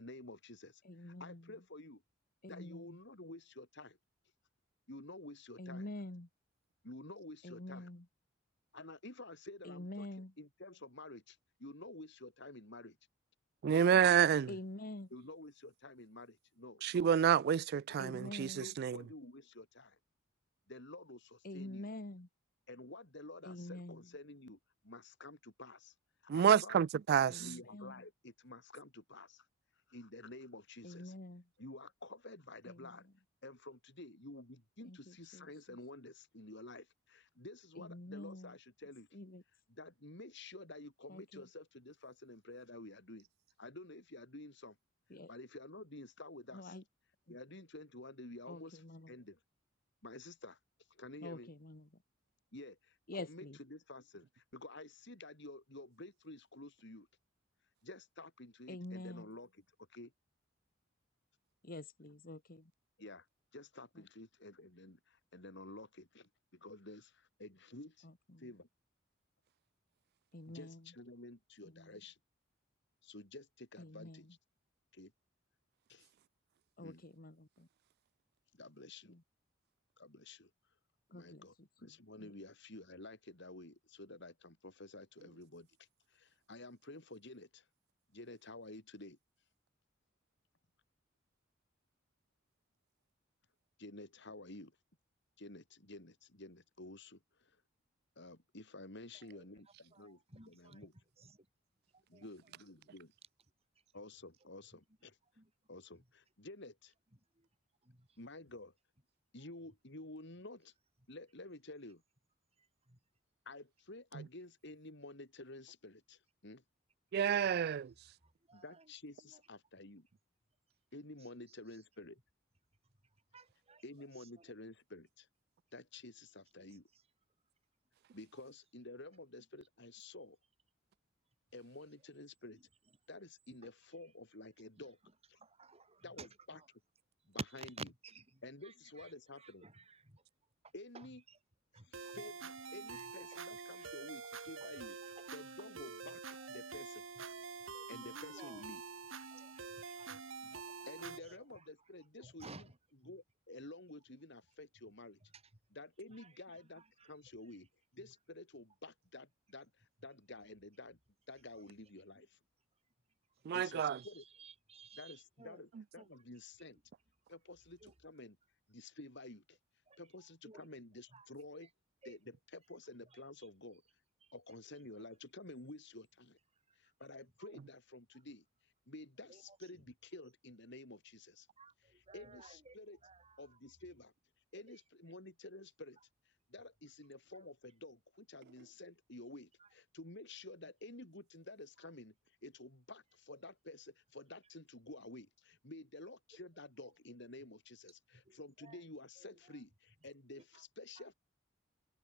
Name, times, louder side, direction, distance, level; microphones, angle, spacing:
voice 1, 0.0-2.0 2.5-4.0 4.9-5.9 6.8-7.9 8.7-10.1 10.4-13.0 13.6-13.9 15.1-16.8 18.6-20.0 20.7-21.9 22.7-24.6 24.8-25.9 26.3-26.8 27.4-29.5 29.9-31.1 31.6-33.1 33.4-39.1 39.7-43.3 43.6-44.8 45.3-46.8 47.3-49.4 50.0-50.6 50.9-51.5 52.5-57.1 57.8-59.5 59.9-60.1 63.0-63.3 63.5-68.1 68.4-68.7 70.5-72.2 73.0-74.3 74.9-75.1 75.9-76.1 76.8-77.0 78.5-79.1 80.0-80.5 81.1-87.7 88.1-89.2 93.8-94.7 95.4-97.6 98.2-100.2 100.5-100.9 102.1-103.1 103.9-105.2 105.7-106.9 108.2-108.7 109.3-110.7 111.1-112.0 113.5-116.6 118.5-120.1 120.9-122.2 123.8-125.3 125.7-126.8 128.1-130.4 131.5-132.6 133.1-135.0 135.3-135.4 136.0-136.6 137.3-137.4 138.4-139.6 140.7-141.2 141.8-145.0 145.3-147.0 147.9-148.8 150.9-152.5 153.1-155.2 155.7-157.7 157.9-161.0 161.3-162.4 163.5-164.2 165.0-166.8 167.3-168.4 168.7-169.6 170.0-171.7 172.1-173.8 174.3-176.4 176.8-181.5 182.1-183.0 183.4-184.1 184.5-186.0 186.5-201.1, left 2 dB, 65° left, 4.1 m, -51 dB
voice 2, 0.8-1.5 2.4-3.0 5.6-6.3 7.4-8.1 9.6-10.3 14.5-15.1 18.0-18.7 21.4-22.3 23.4-24.1 27.3-28.0 30.8-31.4 32.7-33.0 34.8-35.8 37.8-38.6 39.1-39.4 41.1-41.4 45.1-45.3 46.5-46.8 47.3-47.4 48.5-49.1 51.2-51.9 53.1-53.6 58.7-59.3 61.6-62.7 64.0-64.1 68.0-68.5 70.3-70.9 71.6-72.0 73.8-74.3 76.8-77.7 79.1-79.2 81.1-81.9 82.2-82.3, left 1 dB, 50° left, 1.8 m, -48 dB
voice 3, 13.6-14.5 16.8-19.0 26.3-27.4 114.2-114.3 117.1-117.9 163.5-164.0, right 8 dB, 55° right, 0.3 m, -29 dB
voice 4, 99.1-100.9 101.2-101.5 101.9-102.6 103.7-103.8 104.7-104.8 105.3-105.5 107.1-107.5 107.8-108.2 109.4-109.5 112.6-113.0 117.4-118.9 119.2-119.4 121.2-121.8 123.0-124.5 126.5-127.0 132.5-132.6 133.5-133.7 134.0-134.1 134.8-134.9 135.3-136.7 137.4-140.2 140.6-141.4 141.7-142.3 142.9-144.1 144.4-146.6 147.2-151.9 152.2-153.2 155.3-155.5 156.1-157.6 158.0-158.1 160.4-160.5 161.5-161.6 162.1-162.3 163.3-165.6 166.0-166.2 166.7-166.8 167.8-167.9 169.9-170.7 171.1-171.3 171.6-171.7 172.0-172.2 173.1-173.5 174.2-174.3 174.9-175.1 176.5-176.9 177.4-177.5 178.1-178.2 179.2-179.7 181.6-182.8 183.0-183.6 184.7-184.8 187.3-187.4 189.6-189.7 198.1-198.8 199.2-199.6 200.5-200.6 201.0-201.1, right 3 dB, 30° right, 6.2 m, -57 dB
sound 1, 141.9-151.2, right 5 dB, 85° right, 1.7 m, -47 dB
head